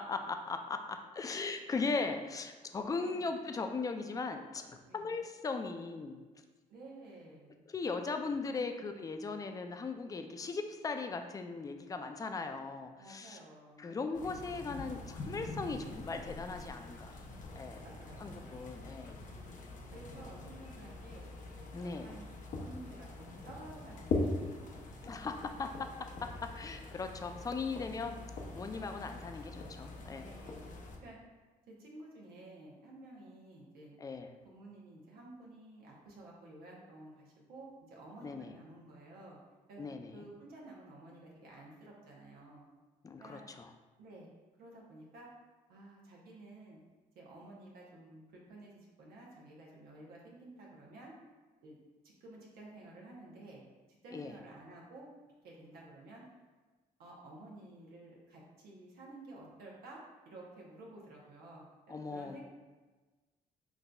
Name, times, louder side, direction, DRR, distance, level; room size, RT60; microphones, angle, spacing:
voice 1, 0.0-6.2 7.7-13.4 13.8-17.2 17.6-17.8 18.2-19.2 21.7-22.2 25.0-28.2 28.5-30.2 34.0-34.3 38.2-38.5 39.8-40.2 43.0-43.7 54.1-54.3 61.9-62.4, left 4 dB, 25° left, 6 dB, 0.4 m, -38 dB
voice 2, 2.9-3.3 4.8-5.1 6.7-7.7 12.9-13.9 17.1-18.3 19.4-19.5 19.9-21.3 21.8-25.1 30.2-30.6 31.0-31.2 31.7-34.0 34.4-39.4 39.7-39.8 40.1-42.7 43.2-43.4 44.0-44.3 44.6-45.3 45.7-46.8 47.1-51.1 51.6-51.8 52.0-53.6 53.9-56.2 57.0-62.4, right 2 dB, 85° right, -3 dB, 0.8 m, -53 dB
sound 1, 14.1-31.0, left 2 dB, 55° left, 0.6 m, -43 dB
5.9 x 2.6 x 2.3 m, 1.3 s
cardioid pair, 90°, 15 cm